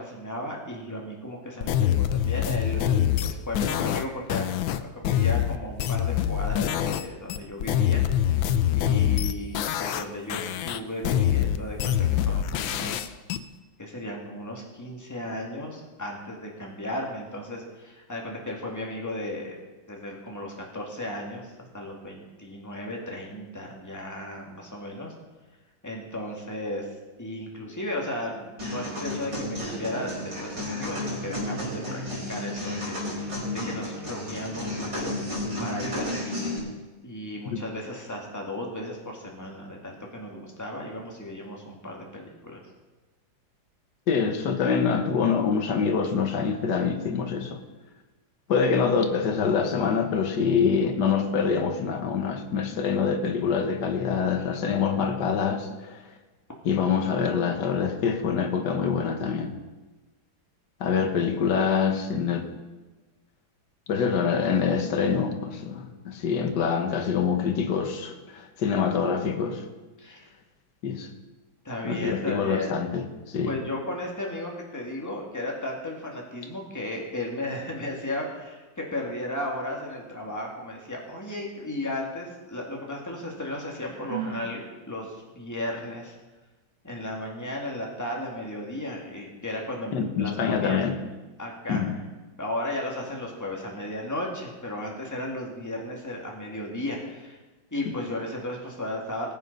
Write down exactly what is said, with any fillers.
fascinaba y a mí como que se me pegó también. Él fue mi amigo porque vivía como un par de cuadras de donde yo vivía y donde yo estuve viviendo de cuenta que fueron, que serían unos quince años antes de cambiarme. Entonces, haz de cuenta que él fue mi amigo de, desde como los catorce años hasta los veintinueve, treinta, ya más o menos. Entonces, inclusive, o sea, no es el hecho de que me estuviera de que dejamos de practicar eso, de que nos reuníamos para ayudar y muchas veces hasta dos veces por semana, de tanto que nos gustaba, íbamos y veíamos un par de películas. Sí, eso también tuvo unos amigos unos años que también hicimos eso. Puede que no dos veces a la semana, pero sí no nos perdíamos una, una, un estreno de películas de calidad, las teníamos marcadas y vamos a verlas. La verdad es que fue una época muy buena también. A ver películas en el, pues eso, en el estreno, pues, así en plan casi como críticos cinematográficos. Y eso. Nos divertimos bastante. Sí. Pues yo con este amigo que te digo, que era tanto el fanatismo que él me, me decía que perdiera horas en el trabajo, me decía, oye, y antes, lo que pasa es que los estrenos se hacían por lo general los viernes, en la mañana, en la tarde, a mediodía, que, que era cuando en las España también. Acá. Ahora ya los hacen los jueves a medianoche, pero antes eran los viernes a mediodía. Y pues yo en ese entonces pues todavía estaba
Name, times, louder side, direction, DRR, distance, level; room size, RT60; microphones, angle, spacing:
voice 1, 0.0-4.5 4.8-13.1 13.8-19.6 19.9-25.1 25.8-26.9 27.2-32.0 32.3-35.2 35.6-36.5 37.0-42.6 70.0-70.3 71.6-72.7 73.5-86.1 86.8-90.9 91.4-91.8 92.4-97.4 97.7-99.3, left 1 dB, 10° left, -1 dB, 2.2 m, -35 dB
sound 1, 1.6-7.0 7.3-10.0 10.3-13.4, left 10 dB, 80° left, 1.4 m, -25 dB
sound 2, 28.6-36.6, left 1 dB, 70° right, 5.5 m, -32 dB
voice 2, 44.1-47.6 48.5-56.0 56.6-59.5 60.8-62.5 63.9-69.7 70.8-71.1 71.8-73.5 89.9-91.0 91.7-91.9, left 6 dB, 60° left, 5 dB, 1.8 m, -25 dB
Sigh, 83.9-84.5, right 7 dB, 20° right, 1.3 m, -34 dB
19.0 x 7.8 x 5.4 m, 1.2 s
omnidirectional pair, 2.1 m